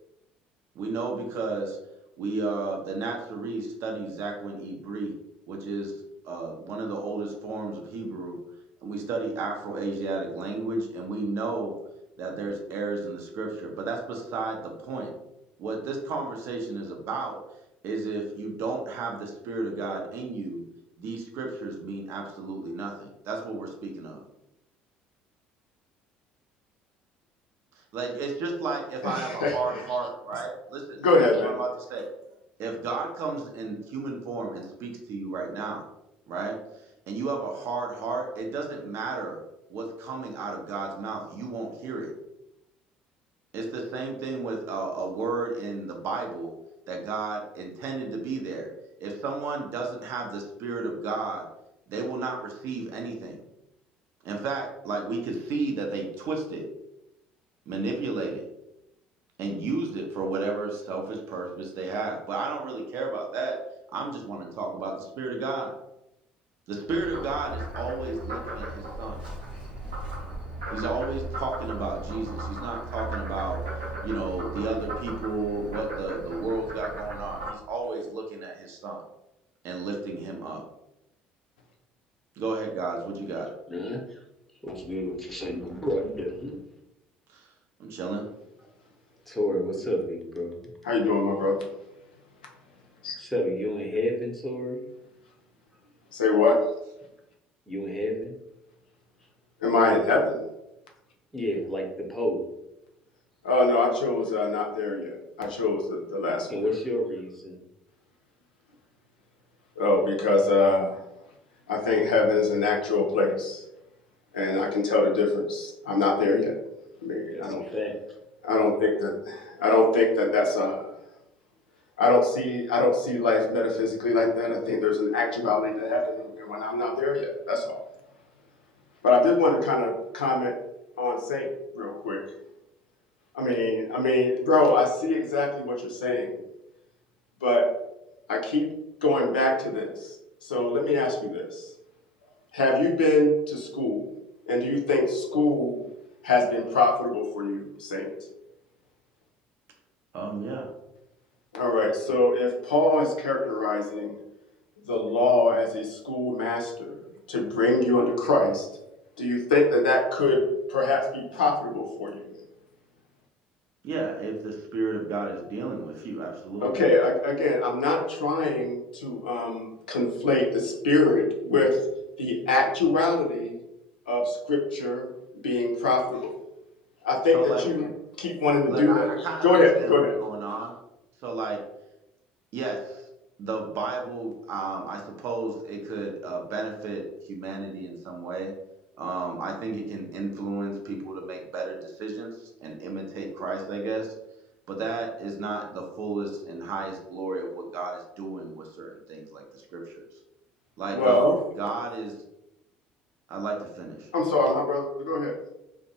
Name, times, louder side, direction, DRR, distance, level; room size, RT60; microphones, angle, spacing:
voice 1, 0.7-1.8 2.2-5.1 5.5-5.9 6.2-8.4 8.8-11.7 12.2-15.1 15.6-17.4 17.8-20.6 21.0-24.2 27.9-31.0 31.3-32.1 32.6-35.8 36.3-36.6 37.1-39.4 39.7-42.1 43.5-46.5 46.9-48.7 49.0-51.4 51.9-53.4 54.2-56.6 57.7-58.4 59.4-63.6 63.9-65.7 66.7-69.2 70.7-73.6 74.0-79.0 79.6-80.6 82.4-83.5 87.3-87.5 87.8-88.3 150.1-150.7 158.4-158.5 163.8-166.8 177.3-177.9 178.7-180.7 181.2-181.6 182.5-183.0 183.4-188.5 189.0-194.1 194.7-200.1 200.8-202.2 203.3-204.1, right 3 dB, 55° right, 2 dB, 0.6 m, -32 dB
voice 2, 29.0-29.8 31.0-31.5 90.8-91.6 93.0-93.2 96.1-96.6 99.6-100.4 103.4-106.5 109.8-111.0 111.7-113.6 114.3-116.5 117.0-117.6 118.4-120.9 122.0-127.8 129.0-130.5 131.0-131.5 131.7-132.2 133.3-136.3 137.4-137.6 138.3-138.7 139.0-140.1 140.4-141.7 142.5-144.0 144.5-145.8 146.2-148.1 151.5-154.2 154.9-157.0 157.3-158.7 159.2-162.4 166.6-171.8 172.2-173.6 174.1-175.1 175.4-176.3 177.0-177.9 178.2-179.1 179.4-180.1 200.9-201.4 204.1-205.3, left 2 dB, 85° left, 1 dB, 0.5 m, -24 dB
Frog, 66.9-77.5, right 2 dB, 85° right, 0.8 m, -36 dB
voice 3, 83.7-84.2 84.6-86.6 89.3-90.6 93.2-94.9 97.7-98.3 101.3-102.4 106.5-107.6 117.3-118.0, left 1 dB, 5° left, -1 dB, 0.7 m, -30 dB
2.5 x 2.2 x 2.7 m, 0.86 s
hypercardioid pair, 60°, 5 cm